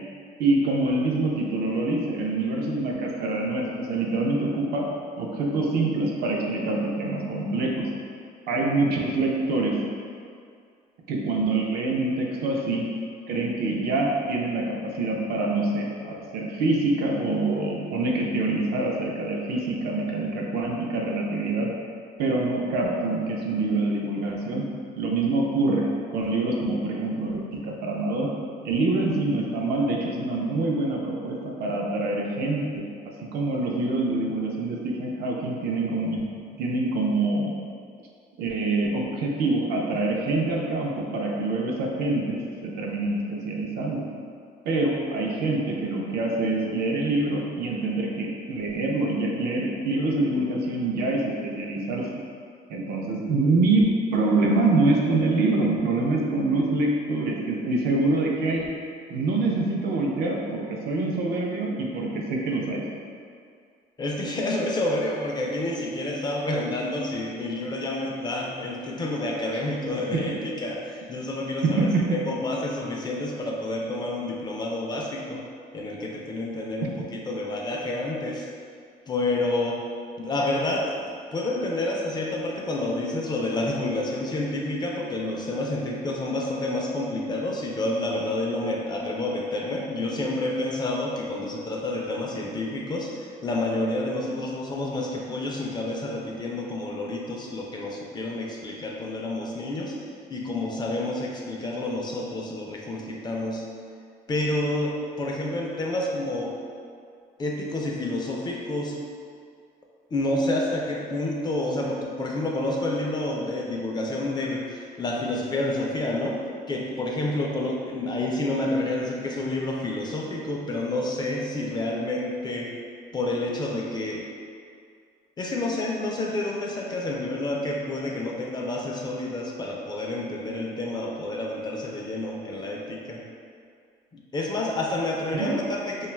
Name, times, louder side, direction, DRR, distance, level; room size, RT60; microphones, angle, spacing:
voice 1, 0.4-4.8 5.2-7.9 8.5-9.8 11.1-12.9 13.3-21.7 22.2-24.7 25.0-28.3 28.6-32.8 33.2-36.3 36.6-37.5 38.4-44.0 44.7-52.2 52.7-58.7 59.1-62.8 69.5-69.6 71.6-71.9 135.3-135.6, right 2 dB, 70° right, -1 dB, 0.5 m, -25 dB
voice 2, 64.0-75.4 75.7-78.5 79.1-79.8 80.2-100.0 100.3-103.6 104.3-106.6 107.4-109.0 110.1-116.4 116.7-122.7 123.1-124.3 125.4-133.2 134.1-136.1, left 2 dB, 25° left, -1 dB, 0.4 m, -29 dB
2.4 x 2.3 x 3.1 m, 2.2 s
cardioid pair, 110°, 17 cm